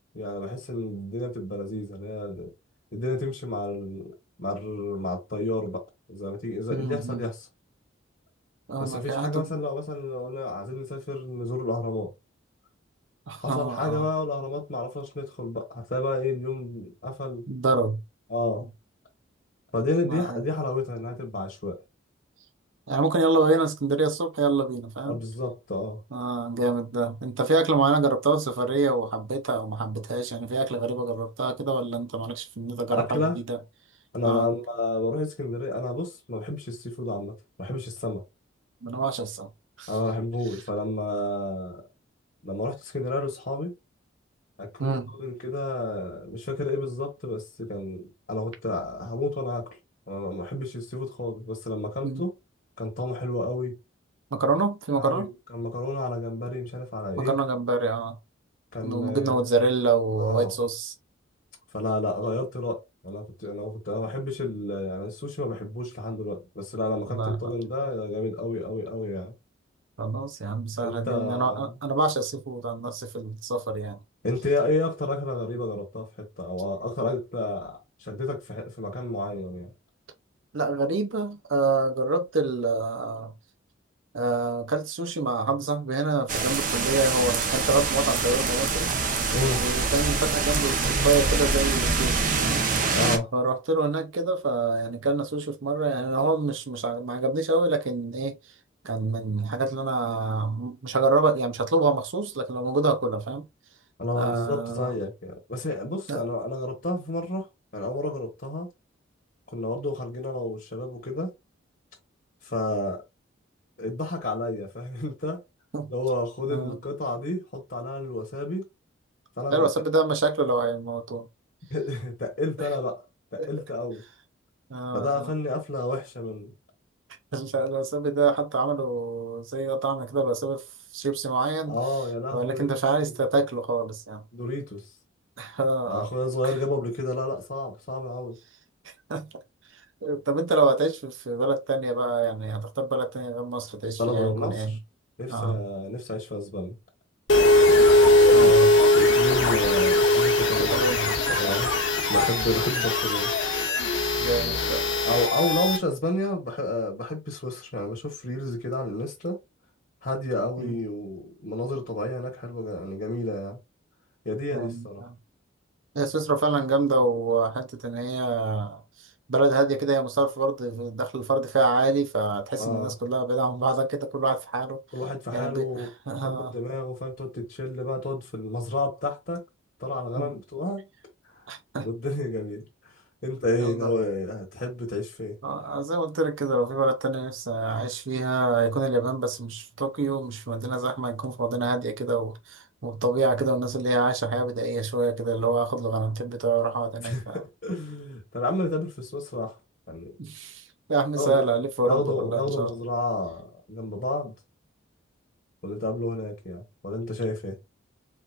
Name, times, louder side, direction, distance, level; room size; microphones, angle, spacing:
voice 1, 0.1-2.5 2.9-4.1 4.4-7.5 8.8-12.1 13.4-17.5 18.3-18.7 19.7-21.8 25.1-26.0 32.9-33.4 34.1-37.3 37.6-38.2 39.9-41.8 42.4-43.7 44.6-49.7 50.1-52.3 52.8-53.8 55.0-57.3 58.7-59.5 60.2-60.5 61.7-69.3 70.8-71.7 74.2-79.7 89.3-89.6 92.9-93.3 104.0-107.5 107.7-108.7 109.5-111.3 112.4-113.0 113.8-115.4 115.9-118.6 119.4-119.7 121.7-123.0 123.3-124.0 124.9-126.5 131.7-133.1 134.3-134.9 135.9-138.4 144.0-144.8 145.2-146.8 148.3-148.5 148.9-150.9 151.4-151.7 152.1-153.3 155.0-159.4 160.0-163.6 164.2-165.0 172.6-172.9 174.9-175.9 176.2-179.4 179.8-180.9 181.3-181.5 181.8-182.9 183.2-185.4 197.0-199.5 199.9-200.1 201.1-201.4 201.8-204.3 205.6-207.6, left 2 dB, 50° left, 1.3 m, -30 dB
voice 2, 6.7-7.3 8.7-9.4 13.3-14.1 17.5-18.0 20.1-20.4 22.9-25.2 26.1-33.2 33.5-33.6 34.2-34.5 38.8-39.5 39.8-39.9 44.8-45.1 52.0-52.2 54.3-55.3 57.2-58.2 58.8-60.9 67.1-67.4 70.0-74.0 80.5-83.3 84.1-88.9 89.6-92.7 93.3-98.4 98.8-103.5 104.1-104.9 106.1-106.2 115.7-115.9 116.5-116.8 119.5-121.3 122.6-122.7 123.4-123.5 124.7-125.3 127.3-130.6 130.9-131.8 132.3-134.2 135.4-136.1 136.4-136.5 138.8-139.3 140.0-144.8 145.3-145.6 148.2-148.7 150.7-151.4 154.2-154.8 160.6-160.8 164.5-165.1 165.9-168.8 169.3-174.8 175.3-176.5 180.2-180.3 181.5-181.9 183.6-183.9 185.4-197.4 200.2-200.6 200.9-202.7, right 3 dB, 80° right, 0.7 m, -26 dB
sound 1, 86.3-93.2, right 4 dB, 40° right, 0.9 m, -25 dB
sound 2, 147.3-155.8, left 2 dB, 70° left, 1.5 m, -20 dB
4.8 x 3.9 x 2.5 m
head